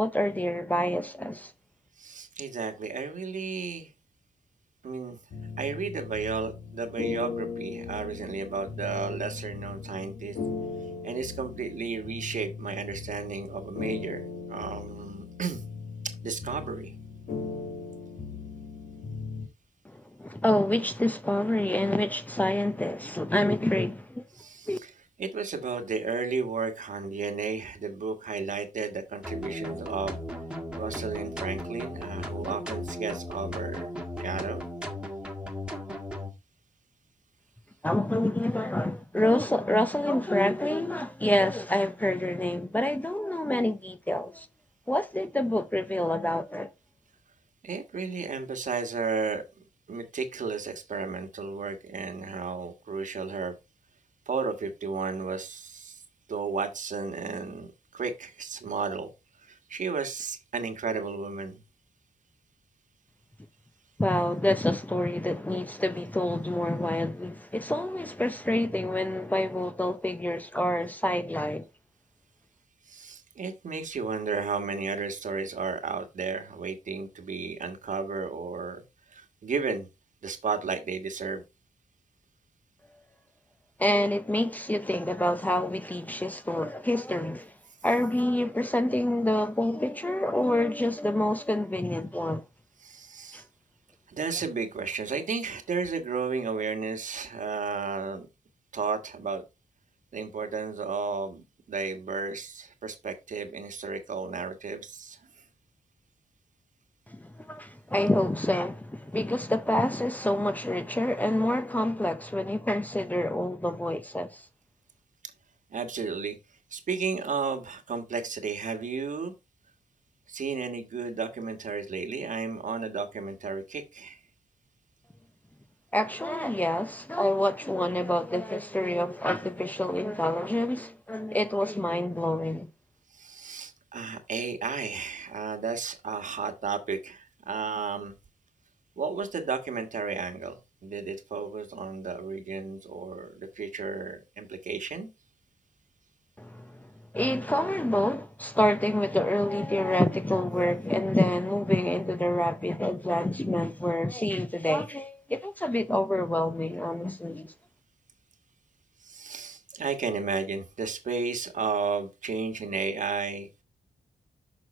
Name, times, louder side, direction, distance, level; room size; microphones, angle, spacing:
voice 1, 0.0-1.5 19.9-24.2 24.7-24.8 37.8-44.5 44.9-46.7 64.0-71.6 83.8-87.5 87.8-92.4 93.3-93.4 107.1-114.4 125.9-132.7 146.4-146.9 147.1-157.5, left 1 dB, 10° left, 0.6 m, -27 dB
voice 2, 2.0-3.9 4.8-5.2 5.6-10.4 11.0-15.6 16.0-16.9 24.3-24.9 25.2-30.2 30.8-33.9 34.2-34.7 47.6-49.4 49.9-53.5 54.3-56.0 56.3-59.1 59.4-61.6 72.9-78.8 79.1-79.9 80.2-81.4 92.8-93.4 94.1-98.3 98.7-99.4 100.1-105.2 115.7-116.4 116.7-119.3 120.3-124.2 133.1-138.1 139.0-140.5 140.8-145.1 159.0-163.6, right 5 dB, 60° right, 1.5 m, -33 dB
sound 1, 5.3-19.5, left 5 dB, 65° left, 1.8 m, -38 dB
sound 2, 29.2-36.3, left 1 dB, 5° right, 1.7 m, -36 dB
6.2 x 6.2 x 4.2 m
cardioid pair, 100°, 15 cm